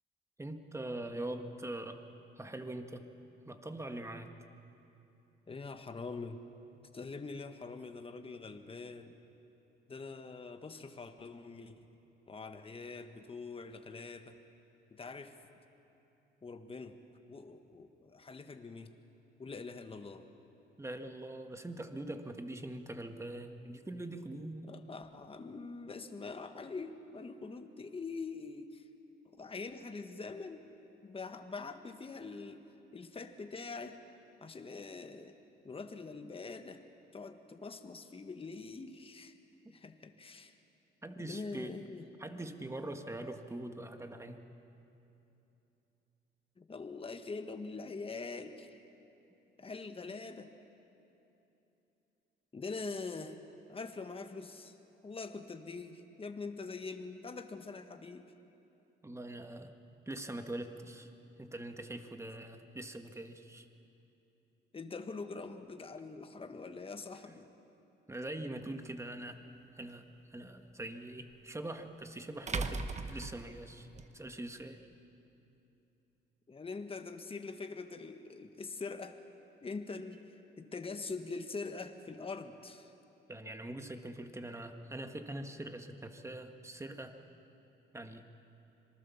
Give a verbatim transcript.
انت يا واد، آه، حلو انت. ما تطلع اللي معاك. ايه يا حرامي؟ تتقلبني ليه يا حرامي؟ ده انا راجل غلبان. ده انا بصرف على امي وعلى العيال بتوعي الغلابه، انت عارف. وربنا و- و- حلفك بمين؟ قول لا اله الا الله. لا اله الا الله، بس انت خدودك ما تديش ان انت غلبان، دي كل دي خدود. آه، عم اسمع لي القنوت دي عينها للزمن، بع- بعبي فيها ال- الفات بتاعي عشان آه، مراتي الغلبانة تقعد تمصمص فيه بالليل. محدش بي آه، محدش بيورث عياله خدود ولا جدع انت. الله يخينهم من العيال، عيال الغلابة. ده انا عارف لو معايا فلوس والله كنت اديك يا ابني. انت زي ابني، انت عندك كام سنة يا حبيبي؟ والله انا لسه ما اتولدتش، انت اللي انت شايفه ده لسه ما جايش. انت الهولوجرام بتاع الحرامي ولا ايه يا صاحبي؟ انا زي ما تقول كده، انا انا انا زي ايه، شبح، بس شبح واحد لسه ما جاش، متسألش ازاي. يعني انت تمثيل لفكرة ال- ال- السرقة، انت ال- التجسد للسرقة في الارض. يعني انا ممكن زي ما تقول كده، انا انا في انا السرقه ذات نفسها السرقه يعني.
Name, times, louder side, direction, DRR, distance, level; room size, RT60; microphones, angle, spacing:
voice 1, 0.4-2.0 2.4-3.0 3.4-4.3 20.8-24.7 41.0-41.8 42.2-44.4 59.0-59.8 60.0-61.1 61.4-63.7 68.1-69.4 69.8-70.0 70.3-73.9 74.1-74.9 83.3-87.2 87.9-88.2, right 1 dB, 15° right, 7 dB, 1.6 m, -43 dB
voice 2, 5.5-6.4 6.9-9.1 9.9-11.9 12.3-14.4 14.9-15.3 16.4-17.0 17.3-19.0 19.4-20.2 24.6-28.8 29.4-30.7 31.0-32.7 32.9-34.0 34.4-35.3 35.6-36.8 37.1-39.3 39.7-40.6 41.2-42.0 46.6-48.7 49.6-50.5 52.5-53.4 53.7-54.8 55.0-58.3 64.7-67.5 76.5-79.2 79.6-82.9, left 4 dB, 30° left, 7 dB, 1.5 m, -44 dB
sound 1, 68.6-68.7 71.3-71.4 72.5-74.1, right 4 dB, 35° right, 1.2 m, -37 dB
26.5 x 19.5 x 7.2 m, 3.0 s
cardioid pair, 90°, 20 cm